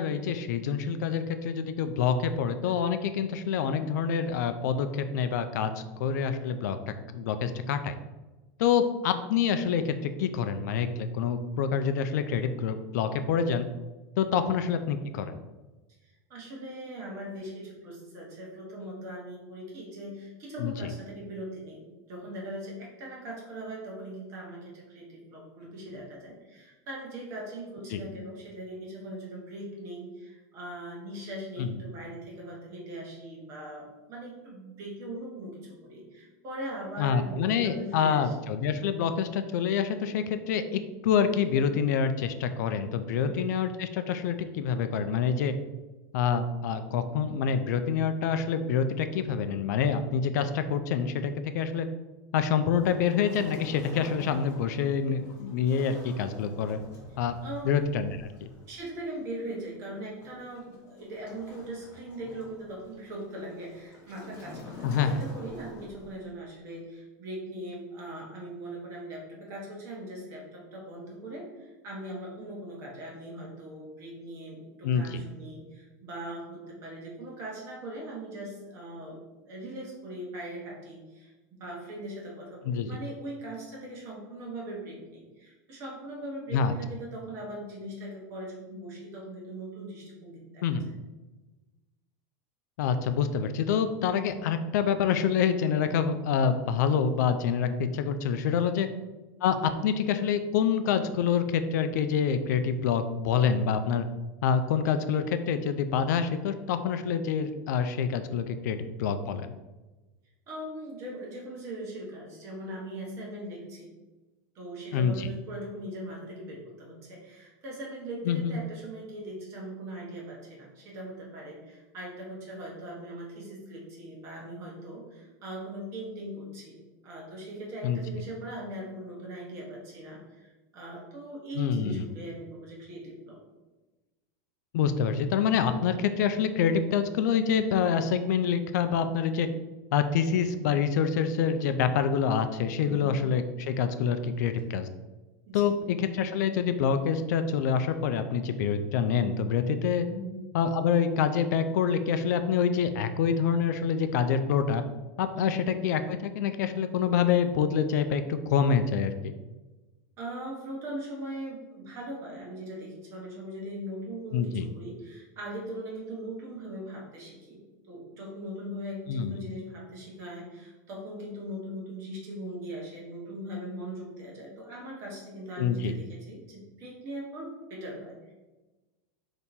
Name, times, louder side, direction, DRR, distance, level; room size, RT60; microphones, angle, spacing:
voice 1, 0.0-6.8 7.1-8.0 8.6-13.7 14.2-15.4 20.6-20.7 27.9-28.0 31.6-31.8 37.0-45.5 46.1-51.9 52.3-56.8 57.2-57.4 57.6-58.5 64.8-65.2 74.8-75.2 82.6-83.0 86.5-86.7 90.6-90.8 92.8-98.9 99.4-104.1 104.4-109.5 114.9-115.3 118.3-118.6 127.8-128.0 131.6-132.1 134.7-139.5 139.9-144.9 145.5-150.1 150.5-154.8 155.2-159.1 164.3-164.7 169.1-169.4 175.6-175.9, left 7 dB, 70° left, 9 dB, 0.4 m, -26 dB
voice 2, 16.3-38.2 43.1-43.5 57.4-57.7 58.7-90.6 98.7-98.9 110.5-113.9 114.5-126.8 127.0-133.4 142.8-143.1 145.5-145.7 150.0-150.4 155.3-155.6 160.2-167.6 167.9-178.3, right 1 dB, 30° right, -2 dB, 1.1 m, -40 dB
Waves surf, 52.7-66.4, left 2 dB, 25° left, 1.0 m, -49 dB
3.6 x 2.9 x 4.1 m, 1.1 s
supercardioid pair, 175°, 10 cm